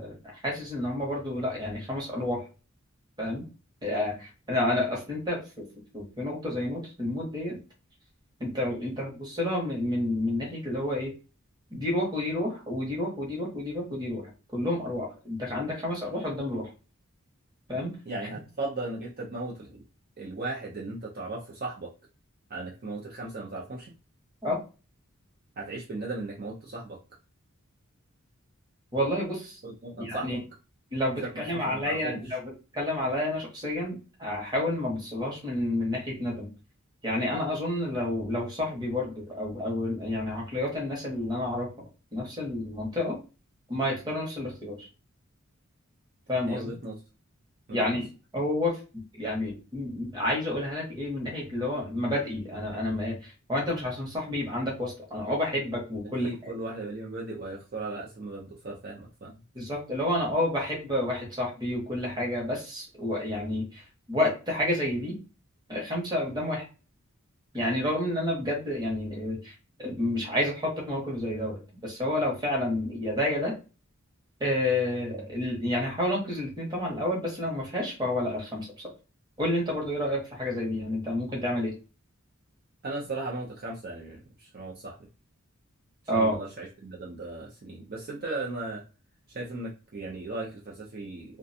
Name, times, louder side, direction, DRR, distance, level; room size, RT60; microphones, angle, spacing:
voice 1, 0.0-2.4 3.2-3.4 3.8-5.7 5.9-7.6 8.4-11.1 11.7-16.7 17.7-17.9 24.4-24.6 28.9-29.6 30.0-30.4 30.9-36.5 37.0-41.7 42.1-43.2 43.7-44.9 46.3-46.8 47.7-48.8 49.2-56.5 59.5-63.8 64.1-65.1 65.7-66.6 67.5-69.5 69.8-73.5 74.4-78.7 79.4-81.7 86.1-86.4, left 1 dB, 20° right, -3 dB, 0.9 m, -30 dB
voice 2, 18.1-19.8 20.2-21.9 22.5-23.9 25.6-27.0 29.6-30.4 31.2-32.4 46.5-46.9 47.7-47.8 56.2-59.3 82.8-85.0 86.1-88.8 89.3-91.4, right 2 dB, 45° right, -4 dB, 0.5 m, -37 dB
2.4 x 2.2 x 2.6 m, 0.33 s
head